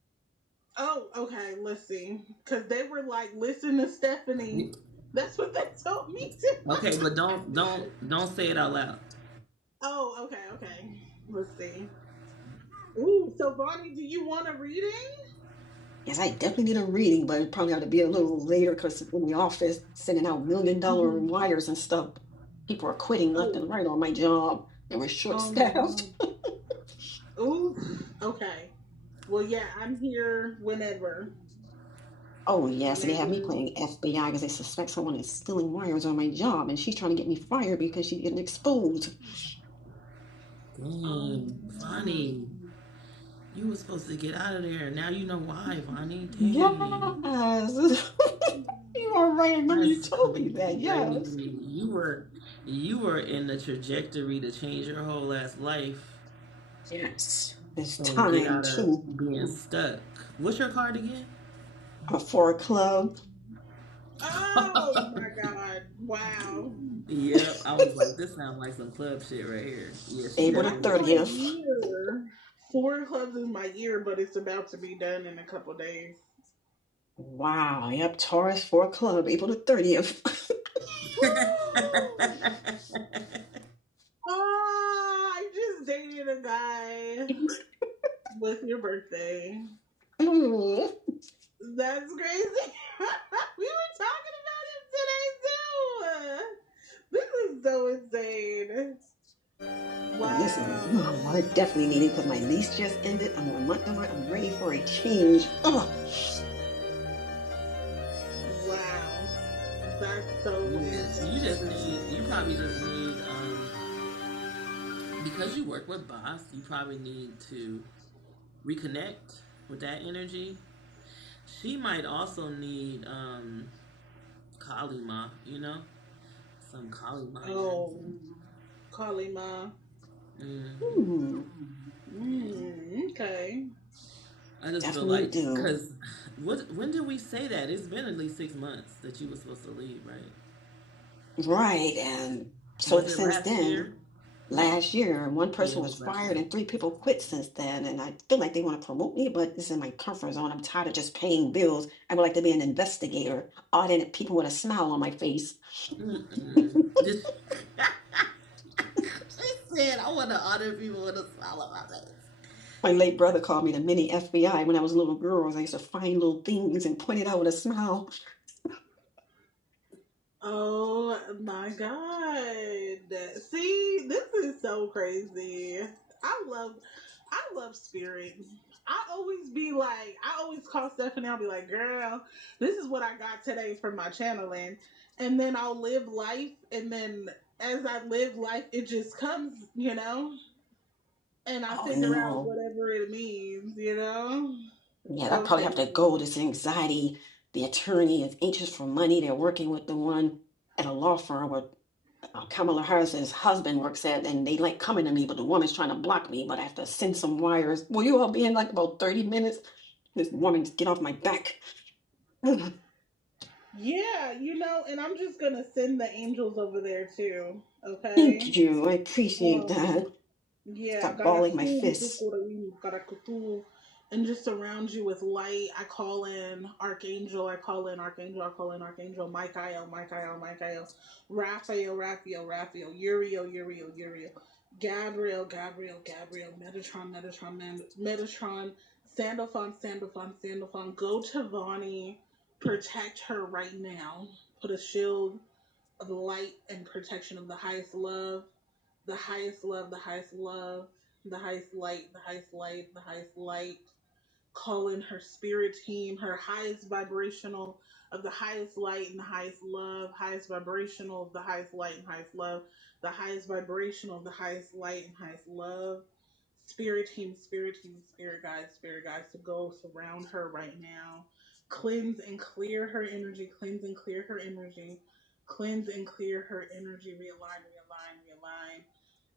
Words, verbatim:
Oh, okay. Let's see. Because they were like, listen to Stephanie. That's what they told me to. Okay, but don't don't don't say it out loud. Oh, okay, okay. Let's see. Ooh, so Bonnie, do you want a reading? Yes, I definitely need a reading, but it probably ought to be a little later because in the office, sending out million dollar mm-hmm. wires and stuff, people are quitting left oh. and right on my job, and we're short staffed. Oh, ooh, okay. Well, yeah, I'm here whenever. Oh, yes, they have me playing F B I because they suspect someone is stealing wires on my job, and she's trying to get me fired because she's getting exposed. Dang, Vonnie. You were supposed to get out of there. Now you know why, Vonnie. Yes. You are right. I remember you told me that. Yes. You were, you were in the trajectory to change your whole ass life. Yes. It's so time to being stuck. What's your card again? A four club. Oh my God! Wow. Yep, I was like, this sounds like some club shit right here. Yes, April the thirtieth. Four clubs is my year, but it's about to be done in a couple days. Wow. Yep, Taurus four club, April the thirtieth. Oh, I just dated a guy with your birthday. Mm. That's crazy. We were talking about him today too. This is so insane. Wow. Listen, oh, I definitely need it because my lease just ended. I'm a month away. I'm ready for a change. Oh. Wow. That's so weird. So you just need, you probably just need, um, because you work with Boss, you probably need to reconnect with that energy. She might also need um, Kalima, you know? Some Kalima. Oh, Kalima. Mm. Ooh. Mm, okay. I just Definitely feel like, because what? When did we say that? It's been at least six months that you were supposed to leave, right? Right, and so since then, year? last year, one person yeah, was fired and three people quit since then, and I feel like they want to promote me, but it's in my comfort zone. I'm tired of just paying bills. I would like to be an investigator, auditing people with a smile on my face. Just... said, I want to audit people with a smile on my face. My late brother called me the mini F B I when I was a little girl. I used to find little things and point it out with a smile. Oh my God. See, this is so crazy. I love I love spirit. I always be like, I always call Stephanie, I'll be like, girl, this is what I got today from my channeling. And then I'll live life, and then as I live life, it just comes, you know? And I oh, figure no. out whatever it means, you know? Yeah, so I probably have to go. This anxiety, the attorney is anxious for money. They're working with the one at a law firm where uh, Kamala Harris's husband works at, and they like coming to me, but the woman's trying to block me, but I have to send some wires. Will you all be in like about thirty minutes? This woman, get off my back. Yeah, you know, and I'm just going to send the angels over there too, okay? Thank you. I appreciate um, that. Yeah. Stop balling my fists. And just surround you with light. I call in Archangel, I call in Archangel, I call in Archangel, Michael, Michael, Michael, Raphael, Raphael, Raphael, Uriel, Uriel, Uriel, Gabriel, Gabriel, Gabriel, Metatron, Metatron, Metatron, Sandalphon, Sandalphon, Sandalphon. Go to Vonnie. Protect her right now. Put a shield of light and protection of the highest love, the highest love, the highest love, the highest light, the highest light, the highest light. Call in her spirit team, her highest vibrational of the highest light and the highest love, highest vibrational of the highest light and highest love, the highest vibrational of the highest light and highest love. Spirit team, spirit team, spirit guides, spirit guides to go surround her right now. Cleanse and clear her energy. Cleanse and clear her energy. Cleanse and clear her energy. Realign, realign, realign.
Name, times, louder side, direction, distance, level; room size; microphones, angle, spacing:
voice 1, 0.7-4.7 5.1-7.1 7.5-7.9 9.8-11.9 12.9-15.3 20.9-21.3 23.3-23.6 25.3-26.1 27.4-28.7 29.3-31.3 32.9-33.6 41.0-42.3 64.2-66.8 70.5-76.1 81.1-82.3 84.2-87.5 88.3-89.8 91.6-99.0 100.1-101.4 108.4-109.3 109.9-111.6 127.4-128.2 128.9-129.7 132.1-133.7 170.4-175.9 176.2-178.6 178.9-187.3 187.6-190.5 191.5-194.7 195.0-196.1 213.4-218.5 219.4-220.0 220.7-242.1 242.6-245.4 246.0-248.4 249.1-250.9 251.2-253.7 254.5-266.0 266.8-275.0 275.5-278.8, right 2 dB, 25° right, 0.4 m, -34 dB
voice 2, 4.5-5.2 6.7-9.4 10.5-13.0 15.3-16.7 22.5-23.1 26.7-27.4 29.0-29.3 31.5-32.5 33.2-33.5 33.8-33.9 34.5-34.7 35.1-36.4 38.1-38.2 39.2-47.3 48.5-48.7 49.0-49.1 49.7-62.4 63.2-65.0 65.4-65.5 66.2-71.1 71.8-71.9 80.8-83.7 110.6-129.0 130.0-131.0 131.5-132.7 133.9-141.5 142.6-144.7 145.6-146.4 155.9-156.7 157.0-157.1 157.5-162.8, right 3 dB, 70° right, 1.0 m, -35 dB
voice 3, 16.1-22.1 22.7-24.6 24.9-26.5 27.0-27.2 32.5-39.5 45.7-46.0 46.3-48.5 48.9-51.2 56.9-59.0 62.1-63.1 67.3-67.9 70.4-71.5 77.2-80.5 87.4-87.6 88.0-88.1 90.2-90.9 100.2-106.4 130.8-131.4 134.8-135.7 141.4-142.5 142.8-143.9 144.5-153.4 153.7-155.9 156.7-157.1 162.8-168.3 168.7-168.8 191.7-192.5 195.1-200.3 200.8-201.6 202.3-211.7 212.4-212.7 218.2-220.0 221.0-222.2, left 1 dB, 20° left, 0.6 m, -27 dB
sound 1, 99.6-115.6, left 2 dB, 85° left, 1.3 m, -34 dB
7.5 x 6.7 x 2.4 m
head